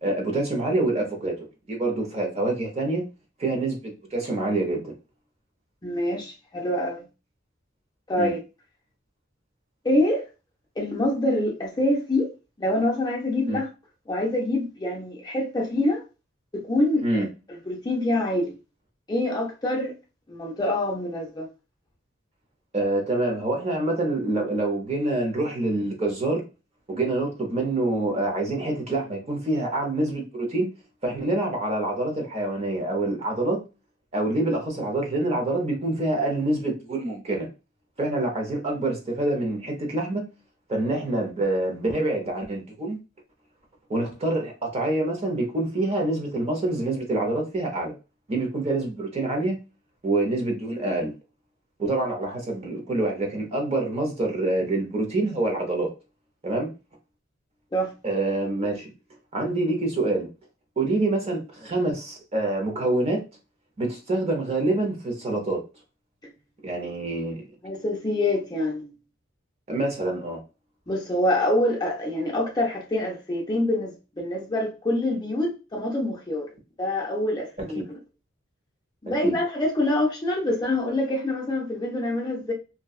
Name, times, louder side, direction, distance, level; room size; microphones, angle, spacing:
voice 1, 0.0-3.0 3.4-4.9 8.2-8.3 13.5-13.6 17.0-17.3 22.7-26.4 26.9-30.7 31.0-33.6 34.1-37.5 38.0-40.2 40.7-43.0 43.9-47.9 48.3-49.6 50.0-51.1 51.8-55.9 56.4-56.7 58.0-58.9 59.3-60.3 60.8-63.2 63.8-65.6 66.6-67.4 69.7-70.4 77.6-77.9 79.2-79.3, right 2 dB, 35° right, 0.7 m, -26 dB
voice 2, 5.8-7.0 8.1-8.4 9.8-10.2 10.8-12.3 12.6-13.7 14.1-16.0 16.5-17.2 17.7-18.5 19.1-19.9 20.3-21.5 57.7-57.9 67.6-68.9 70.9-76.5 76.8-78.0 79.0-82.5, left 1 dB, 20° left, 0.5 m, -25 dB
2.7 x 2.2 x 2.3 m
head